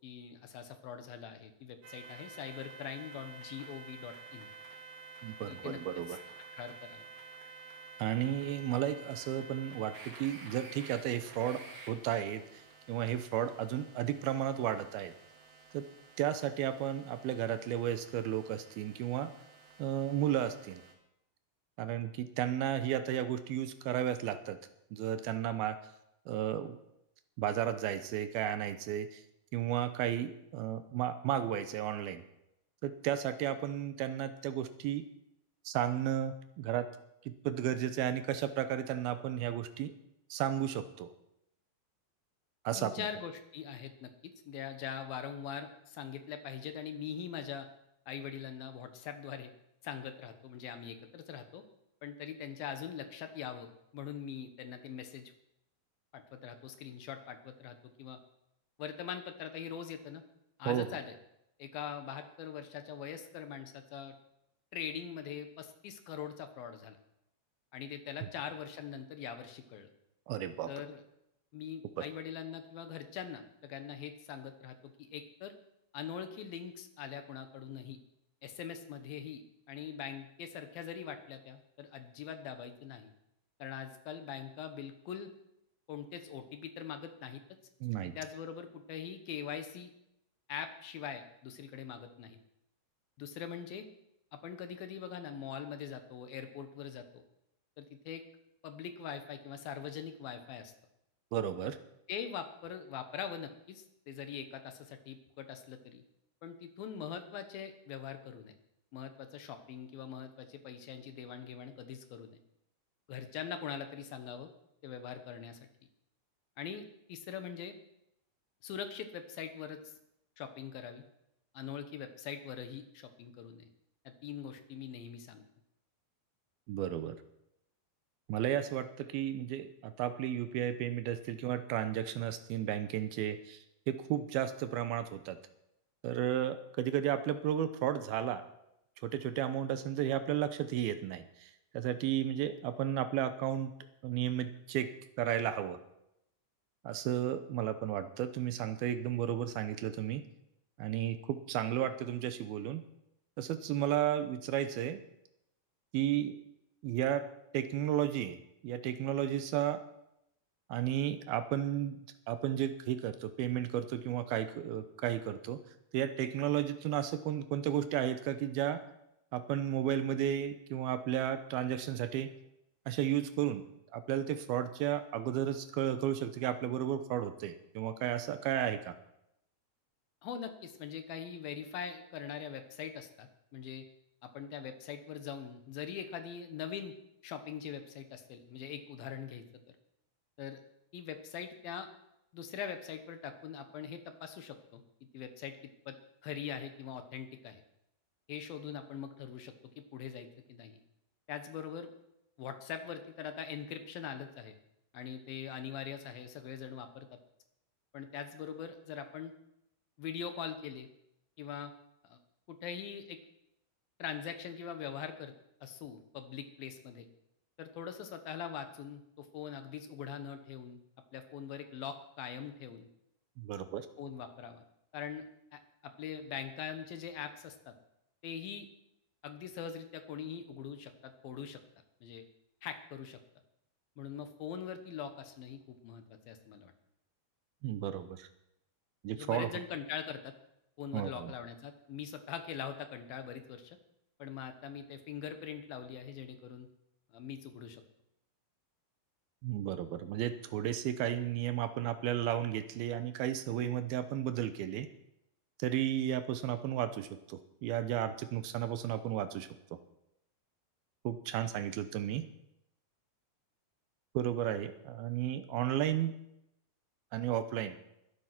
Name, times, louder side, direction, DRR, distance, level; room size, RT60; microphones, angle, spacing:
voice 1, 0.0-4.5 5.4-5.8 6.6-7.1 42.7-47.7 48.1-49.5 49.8-51.6 52.0-55.3 56.1-58.2 58.8-60.2 60.6-61.1 61.6-64.1 64.7-67.0 67.7-69.9 70.7-71.0 71.5-75.5 75.9-78.0 78.4-79.4 79.7-83.1 83.6-85.3 85.9-87.4 88.0-89.9 90.5-92.4 93.2-93.9 94.3-97.2 97.8-98.2 98.6-100.7 102.1-106.0 106.4-108.6 108.9-112.4 113.1-114.5 114.8-115.6 116.6-117.8 118.6-119.9 120.4-121.0 121.5-123.7 124.1-125.4 180.2-183.9 184.2-186.9 187.2-189.8 190.4-190.6 190.9-191.9 192.3-194.8 195.1-196.0 196.2-197.6 198.3-200.8 201.3-201.9 202.4-204.5 204.9-207.2 207.9-209.3 210.0-210.9 211.4-211.7 212.0-212.2 212.5-213.2 214.0-215.3 215.6-217.1 217.6-220.8 221.1-222.9 223.5-223.6 224.0-224.6 224.9-225.2 225.5-227.7 228.2-228.7 229.2-231.6 232.0-232.2 232.6-233.2 234.0-236.7 239.2-240.3 240.8-243.8 244.2-246.7 247.1-247.8, left 8 dB, 75° left, 8 dB, 2.9 m, -43 dB
sound 1, 1.8-20.9, right 4 dB, 55° right, 3.1 m, -52 dB
voice 2, 5.2-6.2 8.0-12.6 12.9-15.1 15.7-15.9 16.2-19.3 19.8-20.8 21.8-24.6 24.9-25.8 26.3-26.8 27.4-29.2 29.5-32.2 32.8-35.0 35.7-36.9 37.2-39.9 40.3-41.1 42.6-43.1 60.7-60.9 70.3-70.7 72.0-72.1 87.8-88.2 101.3-101.8 126.7-127.2 128.3-135.4 136.0-138.4 139.0-143.7 144.0-144.9 145.2-145.8 146.8-150.2 150.8-152.8 153.4-155.0 155.9-156.4 156.8-157.3 157.5-159.8 160.7-162.0 162.3-165.6 165.9-168.8 169.3-172.3 172.9-173.6 173.9-178.9 223.4-223.9 237.6-238.3 239.0-239.5 240.9-241.3 249.4-254.9 255.6-259.5 261.0-262.3 264.1-266.2 267.1-267.8, right 11 dB, 80° right, 11 dB, 2.6 m, -33 dB
21.0 x 8.3 x 5.9 m, 0.83 s
omnidirectional pair, 4.5 m